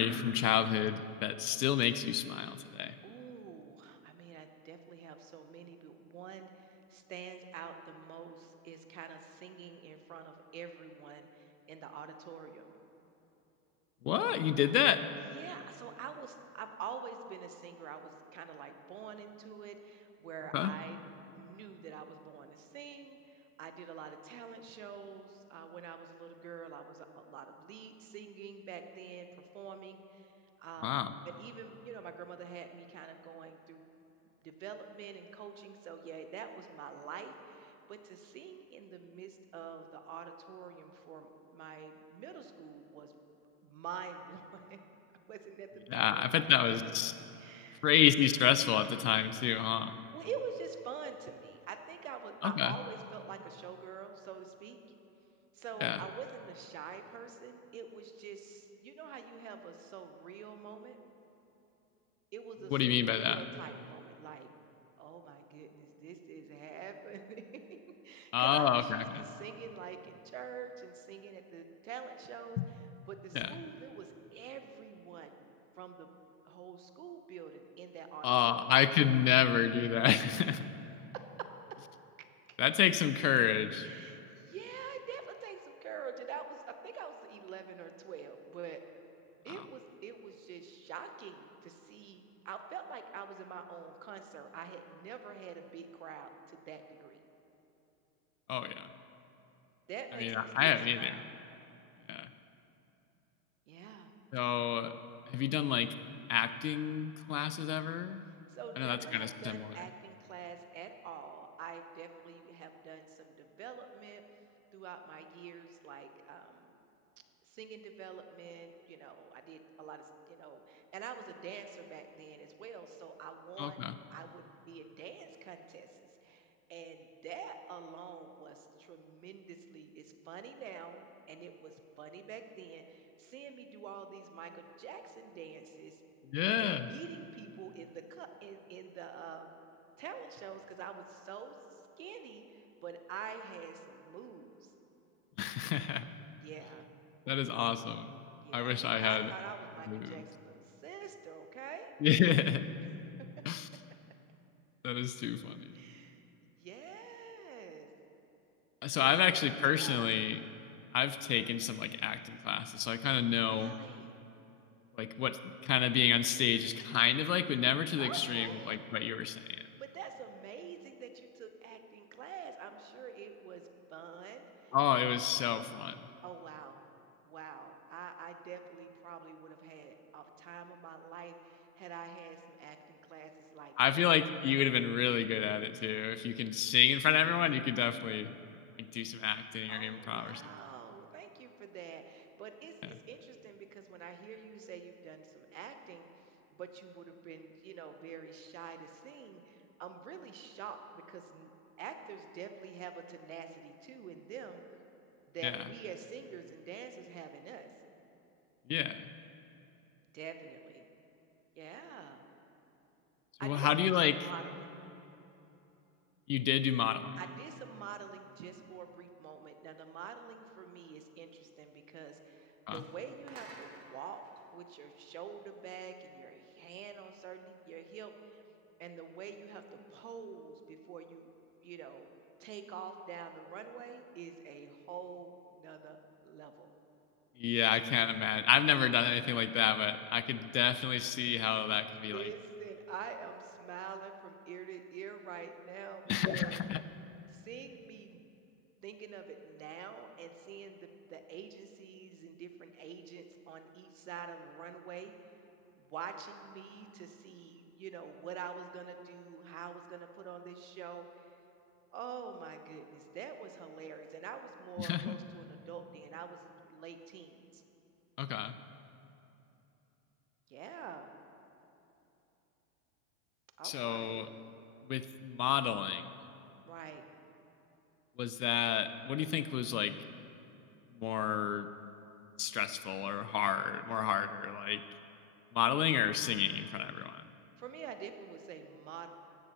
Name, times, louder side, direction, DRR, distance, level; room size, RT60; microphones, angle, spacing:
voice 1, 0.0-2.9 14.0-15.0 20.5-20.7 30.8-31.1 45.9-47.1 47.8-50.0 52.4-52.8 55.8-56.0 62.7-63.4 68.3-69.0 72.6-72.7 73.3-73.5 78.2-80.6 82.6-83.9 98.5-98.8 100.2-101.1 102.1-102.3 104.3-104.9 105.3-105.9 106.3-108.2 108.8-109.7 123.6-124.0 136.3-136.9 145.4-146.1 147.3-148.1 148.5-149.3 149.9-150.2 152.0-152.6 153.5-153.7 154.8-155.7 158.8-160.4 160.9-163.7 165.0-169.6 174.7-175.9 183.8-188.3 188.8-190.4 205.4-205.5 208.7-209.1 213.4-214.2 216.3-217.1 222.7-222.8 237.4-242.3 246.1-246.8 264.8-265.2 268.2-268.5 273.6-274.3 274.9-276.1 278.2-279.9 281.0-281.7 282.4-284.8 285.5-287.2, left 12 dB, 85° left, 14 dB, 0.7 m, -30 dB
voice 2, 2.7-12.7 15.1-30.3 30.6-33.8 34.4-43.1 43.6-44.8 45.3-46.9 47.4-47.9 50.1-54.8 55.5-61.0 62.3-64.5 65.0-67.6 68.0-75.4 75.7-76.1 76.4-78.7 80.3-80.4 81.1-81.8 82.2-82.3 83.8-88.8 89.4-97.2 99.9-101.3 103.7-104.1 108.3-114.2 114.7-116.7 117.4-136.0 136.5-139.6 140.0-141.6 142.0-144.7 146.4-146.9 148.4-151.9 155.7-157.9 158.9-159.4 159.7-160.1 163.4-164.2 168.0-168.8 169.8-174.8 176.2-176.8 177.2-184.1 189.7-201.5 201.8-204.6 205.3-207.7 210.1-210.8 211.6-212.2 213.4-214.7 217.2-224.2 224.5-228.4 228.8-231.3 231.6-232.1 232.4-236.7 241.8-246.6 247.3-248.2 248.8-255.1 255.8-261.4 261.9-267.6 270.5-271.1 273.6-274.3 276.7-277.0 287.6-289.1, right 7 dB, 55° right, 8 dB, 0.9 m, -47 dB
Empty Energy Drink Can Drop, 222.1-222.2 222.7-225.6, right 3 dB, 15° right, 0.6 m, -54 dB
15.5 x 11.0 x 3.0 m, 3.0 s
supercardioid pair, 160°, 45 cm